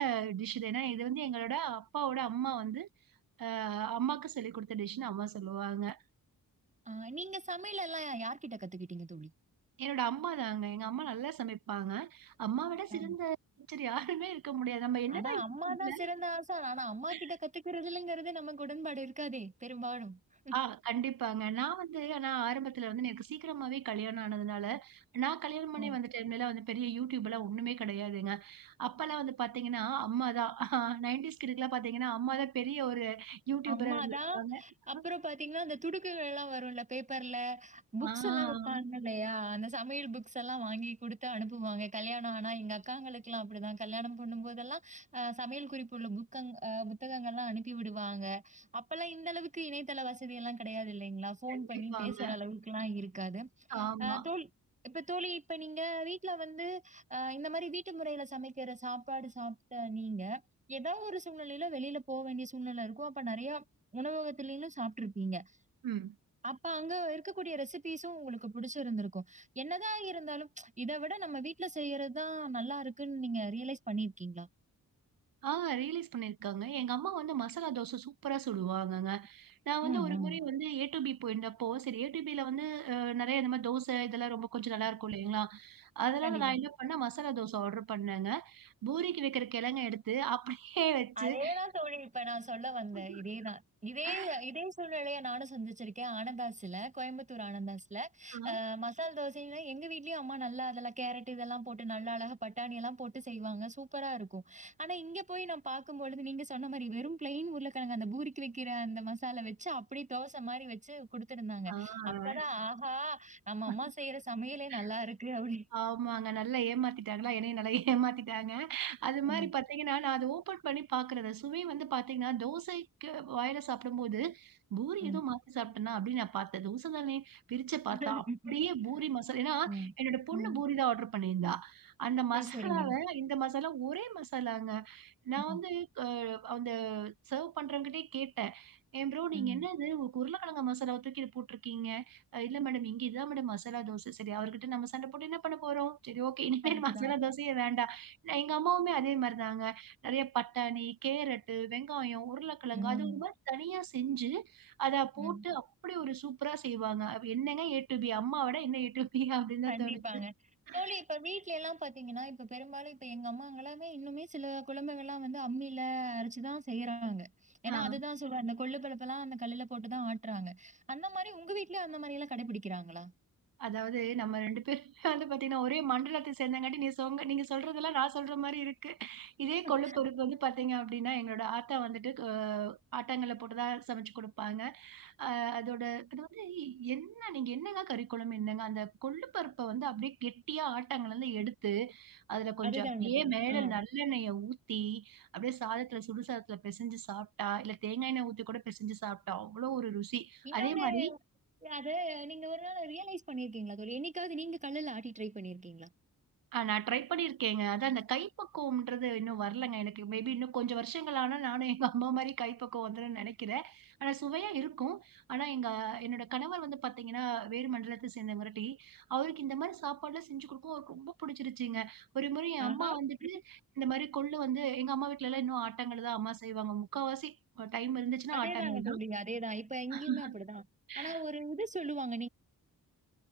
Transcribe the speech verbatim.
Dish இது. ஏன்னா இது வந்து எங்களோட அப்பாவோட அம்மா வந்து அ அம்மாக்கு சொல்லிக் குடுத்த டிஷ்ன்னு அம்மா சொல்லுவாங்க. ஆ நீங்க சமையலெல்லாம் யார்கிட்ட கத்துக்கிட்டீங்க தோழி? என்னோட அம்மா தாங்க. எங்க அம்மா நல்லா சமைப்பாங்க. அம்மா விட ம். சிறந்த டீச்சர் யாருமே இருக்க முடியாது. நம்ம ஆனா, என்னதான் அம்மா YouTubeல தான் சிறந்த ஆசான். ஆனா, அம்மா கிட்ட கத்துக்கிறதுலங்கிறது நமக்கு உடன்பாடு இருக்காதே! பெரும்பாலும். ஆ கண்டிப்பாங்க. நான் வந்து ஆனா ஆரம்பத்துல வந்து எனக்கு சீக்கிரமாவே கல்யாணம் ஆனதுனால, நான் கல்யாணம் பண்ணி ம். வந்த டைம்லலாம் வந்து பெரிய YouTubeலாம் ஒண்ணுமே கிடையாதுங்க. அப்பலாம் வந்து பார்த்தீங்கன்னா, அம்மா தான் நைன்டீஸ் கிட்க்குலாம் பார்த்தீங்கன்னா, அம்மா தான் பெரிய ஒரு யூடியூபரா அம்மா தான். இருந்திருப்பாங்க. அப்புறம் பார்த்தீங்கன்னா, அந்த துடுக்குகள்லாம் வரும்ல பேப்பர்ல, புக்ஸ் எல்லாம் ஆ. விப்பாங்க இல்லையா? அந்த சமையல் புக்ஸ் எல்லாம் வாங்கி குடுத்து அனுப்புவாங்க. கல்யாணம் ஆனா எங்க அக்காங்களுக்கெல்லாம் அப்படிதான். கல்யாணம் பண்ணும்போதெல்லாம் அ சமையல் குறிப்பு உள்ள புக்கங் அ புத்தகங்கள்லாம் அனுப்பி விடுவாங்க. அப்பல்லாம் இந்த அளவுக்கு இணையதள வசதியெல்லாம் கிடையாது இல்லைங்களா? ஃபோன் பண்ணி பேசுற கண்டிப்பாங்க. அளவுக்குலாம் இருக்காது. அ ஆமா. தோழி இப்ப தோழி இப்ப நீங்க வீட்ல வந்து அ இந்த மாரி வீட்டு முறையில சமைக்கிற சாப்பாடு சாப்பிட்ட நீங்க, ஏதோ ஒரு சூழ்நிலையில வெளியில போ வேண்டிய சூழ்நிலை இருக்கும். அப்ப நெறையா உணவகத்திலயும் சாப்ட்டுருப்பீங்க. ம். அப்ப அங்க இருக்கக்கூடிய ரெசிபீஸும் உங்களுக்கு பிடிச்சிருந்திருக்கும். என்னதான் இருந்தாலும், இத விட நம்ம வீட்ல செய்யறது தான் நல்லா இருக்குன்னு நீங்க ரியலைஸ் பண்ணியிருக்கீங்களா? ஆ ரியலைஸ் பண்ணியிருக்காங்க. எங்க அம்மா வந்து மசாலா தோசை சூப்பரா சுடுவாங்கங்க. நான் வந்து ம், ஒரு முறை ம். வந்து ஏ டூ பி போயிருந்தப்போ, சரி ஏ டூ பில வந்து அ நெறைய இந்த மாரி தோசை இதெல்லாம் ரொம்ப கொஞ்சம் நல்லாருக்கும் இல்லைங்களா? அதனால கண்டிப்பா. நான் என்ன பண்ணேன், மசாலா தோசை ஆர்டர் பண்ணேங்க. பூரிக்கு வைக்கிற கிழங்க எடுத்து அப்படியே வச்சு அதேதான் தோழி இப்ப நான் சொல்ல வந்தேன். இதேதான். இதே இதே சூழ்நிலைய நானும் சந்திச்சிருக்கேன். ஆனந்தாஸ்ல, கோயம்புத்தூர் ஆனந்தாஸ்ல. அ ஆ மசால் தோசைன்னா எங்க வீட்லயும் அம்மா நல்லா அதெல்லாம் கேரட் இதெல்லாம் போட்டு நல்லா அழகா பட்டாணி எல்லாம் போட்டு செய்வாங்க. சூப்பரா இருக்கும். ஆனா இங்க போய் நான் பார்க்கும்பொழுது நீங்க சொன்ன மாரி வெறும் பிளெயின் உருளைக்கிழங்கு அந்த பூரிக்கு வைக்கிற அந்த மசாலா வச்சு அப்படியே தோசை மாரி வச்சு குடுத்துருந்தாங்க. ஆ. அப்பதான் ஆஹா! நம்ம அம்மா செய்ற சமையலே நல்லா இருக்கு அப்படி. ஆமாங்க. நல்லா ஏமாத்திட்டாங்களா, என்னையும் நல்லா ஏமாத்திட்டாங்க. அது மாரி ம். பார்த்தீங்கன்னா, நான் அத ஓப்பன் பண்ணி பார்க்குறது. சுவை வந்து பார்த்தீங்கன்னா, தோசைக்கு வாயில சாப்பிடும்போது, பூரி ஏதோ ம். மாத்தி சாப்பிட்டேனா அப்படின்னு நான் பார்த்தேன். தோசை தானே பிரிச்சு பார்த்தா, அப்படியே பூரி மசாலா ஏன்னா, ம். என்னோட பொண்ணு ம். பூரி தான் ஆர்டர் பண்ணியிருந்தா. அந்த சரி, சரிங்க. மசாலாவ இந்த மசாலா ஒரே மசாலாங்க. நான் ம். வந்து அ அந்த சர்வ் பண்றவங்ககிட்டயே கேட்டேன். "ஏன் ப்ரோ நீங்க ம். என்னது உருளைக்கிழங்கு மசாலாவ தூக்கி இத போட்டுருக்கீங்க?" அ "இல்ல மேடம் இங்க இதான் மேடம் மசாலா தோசை." சரி அவர்கிட்ட நம்ம சண்டை போட்டு என்ன பண்ண போறோம்? சரி ஓகே. இனிமேல் கரெக்ட் தான். மசாலா தோசையே வேண்டாம். நான் எங்க அம்மாவுமே அதே மாரி தாங்க. நெறைய பட்டாணி, கேரட்டு, வெங்காயம், உருளைக்கிழங்கு அது ஒரு ம். மாரி தனியா செஞ்சு, அத ம். போட்டு அப்படி ஒரு சூப்பரா செய்வாங்க. அப்ப என்னங்க ஏ டூ பி அம்மாவ விட என்ன ஏ டூ பி அப்படின்னு தான் தோணுச்சு. கண்டிப்பாங்க. தோழி இப்ப வீட்ல எல்லாம் பார்த்தீங்கன்னா, இப்ப பெரும்பாலும் இப்ப எங்க அம்மாங்கலாமே இன்னுமே சில குழம்புகள்லாம் வந்து அம்மில அரைச்சு தான் செய்றாங்க. ஆ. ஏன்னா, அதுதான் சுவை. அந்த கொள்ளு பருப்பெல்லாம் அந்த கல்லுல போட்டு தான் ஆட்டுறாங்க. அந்த மாரி உங்க வீட்லயும் அந்த மாரியெல்லாம் கடைபிடிக்கிறாங்களா? அதாவது நம்ம ரெண்டு பேருமே வந்து பார்த்தீங்கன்னா, ஒரே மண்டலத்த சேர்ந்தங்காட்டி நீ சொங்க நீங்க சொல்றதெல்லாம் நான் சொல்ற மாரி இருக்கு. இதே கொள்ளு பருப்பு வந்து பார்த்தீங்க அப்டின்னா, எங்களோட ஆத்தா வந்துட்டு அ ஆட்டாங்கல்ல போட்டு தான் சமைச்சு குடுப்பாங்க. அ அதோட அது வந்து என்ன நீங்க என்னங்க கறி குழம்பு என்னங்க, அந்த கொள்ளு பருப்ப வந்து அப்டியே கெட்டியா ஆட்டாங்கல்லுல எடுத்து, அதுல கொஞ்சம் அதுதாங்க அப்டியே தோழி. மேல ம். நல்லெண்ணெய ஊத்தி, அப்டியே சாதத்துல சுடு சாதத்துல பெசஞ்சு சாப்ட்டா, இல்ல தேங்காய் எண்ணெய் ஊத்தி கூட பெசஞ்சு சாப்ட்டா, அவ்ளோ ஒரு ருசி. அதே இன்னொன்னு மாரி அத நீங்க ஒரு நாள் ரியலைஸ் பண்ணியிருக்கீங்களா தோழி? என்னைக்காவது நீங்க கல்லுல ஆட்டி ட்ரை பண்ணியிருக்கீங்களா? ஆ நான் ட்ரை பண்ணியிருக்கேங்க. அதான் அந்த கைப்பக்குவம்ன்றது இன்னும் வரலங்க எனக்கு. மேபி இன்னும் கொஞ்சம் வருஷங்கள் ஆனா நானும் எங்க அம்மா மாரி கைப்பக்குவம் வந்துரும்னு நெனைக்கிறேன். ஆனா சுவையா இருக்கும். ஆனா எங்க என்னோட கணவர் வந்து பார்த்தீங்கன்னா, வேறு மண்டலத்த சேர்ந்தவங்காட்டி, அவருக்கு இந்த மாரி சாப்பாடுலாம் செஞ்சு குடுக்கவும் அவருக்கு ரொம்ப பிடிச்சிருச்சுங்க. ஒரு முறை என் அம்மா ஆஹா! வந்துட்டு இந்த மாரி கொள்ளு வந்து எங்க அம்மா வீட்லலாம் இன்னும் ஆட்டாங்கல்ல தான் அம்மா செய்வாங்க. முக்காவாசி டைம் இருந்துச்சுன்னா அதேதாங்க ஆட்டாங்கல் தான். தோழி. அதேதான். இப்ப இங்கேயுமே அப்படிதான். ஆனா ஒரு இது சொல்லுவாங்க.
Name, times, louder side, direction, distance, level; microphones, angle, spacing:
voice 1, 0.0-2.9 3.4-6.0 9.8-13.4 13.7-16.1 17.1-17.3 20.5-34.6 34.9-35.0 38.0-38.8 51.5-52.3 53.7-54.3 65.8-66.1 75.4-91.6 92.9-93.2 94.0-94.3 98.3-98.6 111.7-112.4 113.7-113.9 114.7-114.9 115.7-160.2 160.7-160.8 167.7-168.0 173.6-201.1 206.5-229.0 229.9-230.3 230.9-231.2, right 10 dB, 65° right, 0.7 m, -35 dB
voice 2, 6.9-9.3 12.9-13.2 15.1-20.2 20.5-20.6 25.8-26.0 33.7-54.5 54.8-60.4 60.7-63.6 63.9-65.5 66.4-74.5 79.8-80.4 86.2-86.6 91.2-115.7 119.3-119.5 125.0-125.2 127.9-128.6 129.7-129.9 130.3-130.6 132.3-133.0 135.5-135.6 139.3-139.7 146.6-147.1 152.7-153.2 155.2-155.4 159.7-160.3 160.7-173.1 179.6-179.7 192.6-193.8 200.4-201.2 201.6-205.9 222.6-223.0 228.3-230.6 230.9-232.3, right 2 dB, 20° right, 0.6 m, -39 dB
wide cardioid pair, 150°, 37 cm